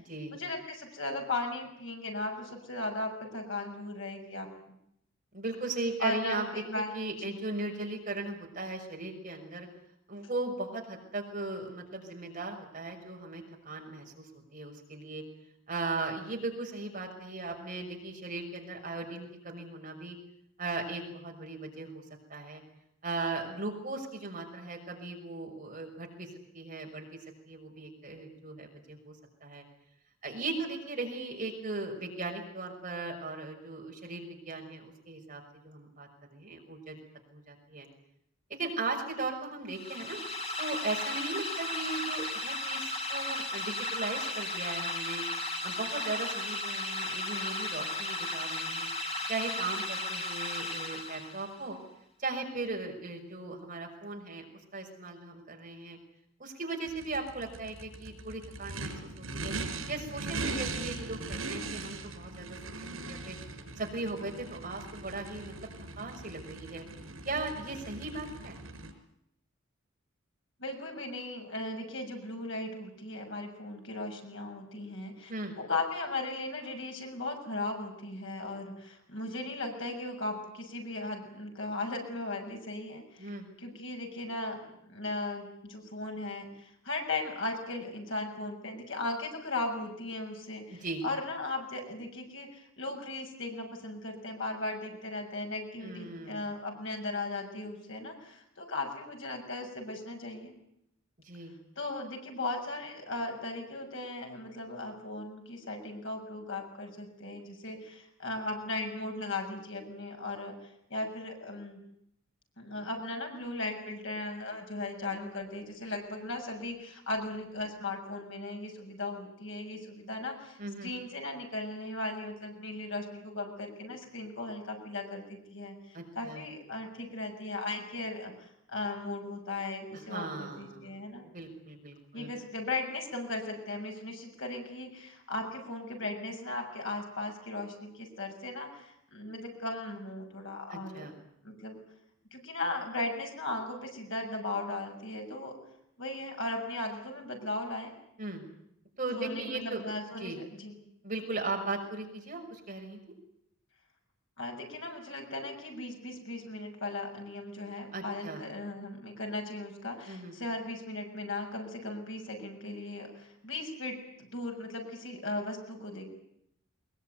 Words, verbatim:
जी। मुझे लगता है सबसे ज़्यादा पानी पिएँगे ना आप, तो सबसे ज़्यादा आपका थकान दूर रहेगी आपको। बिल्कुल सही कह और रही हैं आप। रही देखिए बात कि ये जी। जो निर्जलीकरण होता है शरीर के अंदर, वो बहुत हद तक मतलब ज़िम्मेदार होता है, जो हमें थकान महसूस होती है उसके लिए। अ, ये बिल्कुल सही बात कही है आपने। देखिए शरीर के अंदर आयोडीन की कमी होना भी अ, एक बहुत बड़ी वजह हो सकता है। अ, ग्लूकोज़ की जो मात्रा है कभी वो अ, घट भी सकती है, बढ़ भी सकती है, वो भी एक अ, जो है वजह हो सकता है। अ, ये तो देखिए रही एक वैज्ञानिक तौर पर और जो शरीर विज्ञान है उसके हिसाब से जो हम बात कर रहे हैं, ऊर्जा जो खत्म हो जाती है। लेकिन आज के दौर को हम देखते हैं ना, तो ऐसा नहीं लगता कि जो हर चीज़ को डिजिटलाइज़ कर दिया है हमने, अ, बहुत ज़्यादा समय जो है हम इन्हीं नीली रोशनी में बिता रहे हैं, चाहे काम करते हुए अ, लैपटॉप हो, चाहे फिर अ, जो हमारा फ़ोन है उसका इस्तेमाल जो हम कर रहे हैं, उसकी वजह से भी आपको लगता है क्या कि थोड़ी थकान महसूस होती है? या सोशल मीडिया के लिए भी लोग कहते हैं कि हम तो बहुत ज़्यादा सोशल मीडिया पे सक्रिय हो गए थे, तो आज तो बड़ा ही मतलब थकान सी लग रही है। क्या ये सही बात है? बिल्कुल भी नहीं। अ, देखिए जो ब्लू लाइट होती है, हमारे फ़ोन की रोशनियाँ होती हैं, हुँ, वो काफ़ी हमारे लिए ना रेडिएशन बहुत ख़राब होती है और मुझे नहीं लगता है कि वो काप किसी भी हद क हालत में हमारे लिए सही है। हुँ, क्योंकि देखिए ना न जो फ़ोन है, हर टाइम आजकल इंसान फ़ोन पे है। देखिए आँखें तो ख़राब होती हैं उससे जी। और ना आप द देखिए कि लोग रील्स देखना पसंद करते हैं, बार-बार देखते रहते हैं, नेगेटिविटी हुँ, अ, अपने अंदर आ जाती है उससे, है ना? तो काफ़ी मुझे लगता है उससे बचना चाहिए। जी। तो देखिए बहुत सारे अ, तरीके होते हैं मतलब अ, फ़ोन की सेटिंग का उपयोग आप कर सकते हैं। जैसे अ, आप नाइट मोड लगा दीजिए अपने और या फिर अम अ, अपना ना ब्लू लाइट फ़िल्टर अ, जो है चालू कर दें। जैसे लगभग ना सभी आधुनिक अ, स्मार्टफ़ोन में ना ये सुविधा होती है। ये सुविधा ना हुँ, हुँ। स्क्रीन से ना निकलने वाली मतलब नीली रोशनी को कम करके ना स्क्रीन को हल्का पीला कर देती है। अच्छा। काफ़ी अ, ठीक रहती है। आई केयर अ अ, मोड होता है, उसे ऑन कर हाँ, दीजिए, है ना? बिल्कुल, ये बिल्कुल। कर सकते हैं, ब्राइटनेस कम कर सकते हैं हम, ये सुनिश्चित करें कि आपके फ़ोन की ब्राइटनेस ना आपके आस-पास की रोशनी के स्तर से ना उम, मतलब कम हो थोड़ा और अच्छा। मतलब क्योंकि ना ब्राइटनेस ना आँखों पे सीधा दबाव डालती है, तो वही है और अपनी आदतों में बदलाव लाएँ, हुँ, तो देखिए सोने ये तो मतलब अ, सोने जी, से जी। बिल्कुल आप बात पूरी कीजिए, आप कुछ कह रही थीं? अ, देखिए ना मुझे लगता है ना कि बीस बीस बीस मिनट वाला नियम जो है पालन अच्छा। क अ, हमें करना चाहिए उसका। हुँ, हुँ, जैसे हर बीस मिनट में ना कम से कम बीस सेकंड के लिए बीस फीट दूर मतलब किसी अ, वस्तु को देखें।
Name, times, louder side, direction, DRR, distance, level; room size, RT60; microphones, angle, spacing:
voice 1, 0.3-4.8 6.0-6.9 7.3-7.4 70.6-83.3 83.6-84.6 84.9-100.5 101.8-111.8 112.6-131.3 132.1-141.1 141.4-141.8 142.3-145.6 146.0-147.9 149.2-150.8 154.4-166.1, left 2 dB, 65° left, 3 dB, 6.8 m, -37 dB
voice 2, 5.3-9.7 10.1-15.2 15.7-20.2 20.6-22.0 22.3-22.6 23.0-27.2 27.5-29.1 29.4-29.6 30.2-37.0 37.3-37.9 38.5-40.2 40.6-45.2 45.6-48.9 49.3-51.8 52.2-54.4 54.7-56.0 56.4-59.5 59.9-63.4 63.8-65.7 66.0-66.8 67.2-68.6 75.3-75.5 83.2-83.5 90.7-91.0 95.8-96.4 101.2-101.6 120.6-120.9 125.9-126.4 129.9-130.9 131.2-132.3 140.7-141.1 148.2-148.4 149.0-149.8 150.2-150.4 151.0-153.0 157.9-158.4 160.1-160.3, right 3 dB, 40° right, 1 dB, 6.2 m, -38 dB
sound 1, 39.7-51.6, left 2 dB, 30° left, 3.6 m, -35 dB
Race car auto racing / Idling / Accelerating revving vroom, 56.9-68.9, right 3 dB, 75° right, 5.3 m, -40 dB
23.0 x 21.5 x 9.5 m, 0.75 s
head